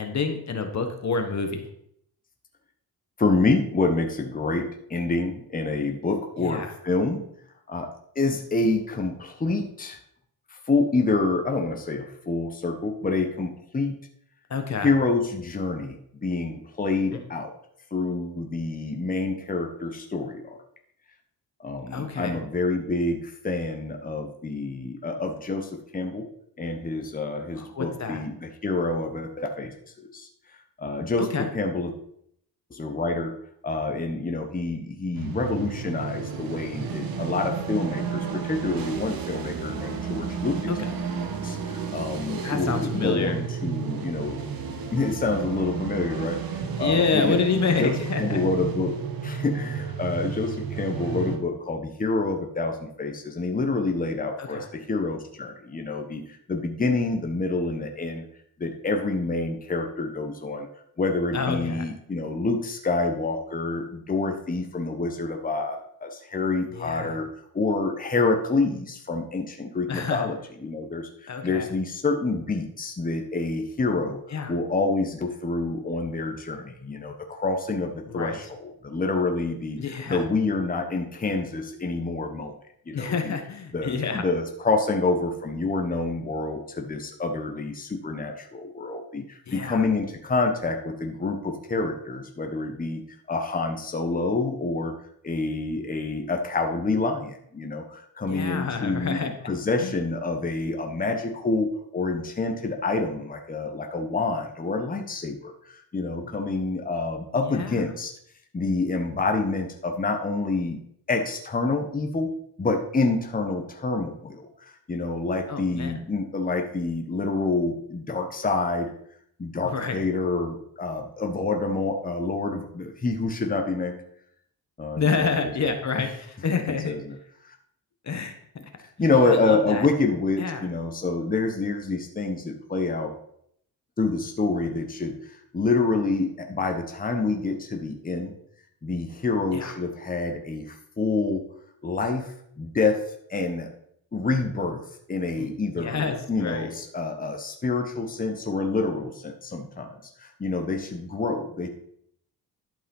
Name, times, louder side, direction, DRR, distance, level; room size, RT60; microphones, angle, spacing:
voice 1, 0.0-1.7 6.4-6.7 14.5-14.9 21.9-22.4 27.5-28.2 31.2-31.5 40.7-40.9 42.4-43.4 46.8-48.4 54.4-54.7 61.3-61.9 66.7-67.2 69.9-70.3 71.3-71.7 74.3-74.5 78.1-78.4 79.8-80.3 82.9-84.2 89.5-89.9 98.2-99.3 99.8-99.9 107.3-107.8 115.5-116.0 119.6-120.0 125.0-126.9 128.0-128.3 129.2-129.9 130.4-130.7 139.5-139.8 145.4-146.7, left 5 dB, 50° left, 6 dB, 1.5 m, -28 dB
voice 2, 3.2-7.2 7.7-7.9 8.1-10.0 10.7-14.0 14.8-17.5 17.9-20.6 21.6-26.3 26.6-29.7 30.1-30.3 30.8-31.3 31.5-31.9 32.7-33.3 33.6-40.7 41.4-44.4 44.9-46.4 46.8-47.9 48.2-49.0 49.2-58.2 58.6-60.7 61.0-67.3 67.5-74.2 74.5-79.8 80.1-82.5 82.9-83.3 83.7-93.0 93.3-94.9 95.2-108.1 108.5-110.8 111.1-112.3 112.6-114.5 114.9-118.9 119.4-123.9 124.8-125.3 126.0-126.1 126.7-127.0 129.0-133.1 134.0-135.1 135.5-138.3 138.8-141.4 141.8-143.0 143.3-143.7 144.1-144.8 145.1-149.9 150.2-151.7, left 3 dB, 25° left, 3 dB, 1.3 m, -27 dB
sound 1, 35.1-51.4, right 6 dB, 70° right, 1.6 m, -32 dB
12.0 x 5.5 x 5.5 m, 0.69 s
cardioid pair, 115°, 37 cm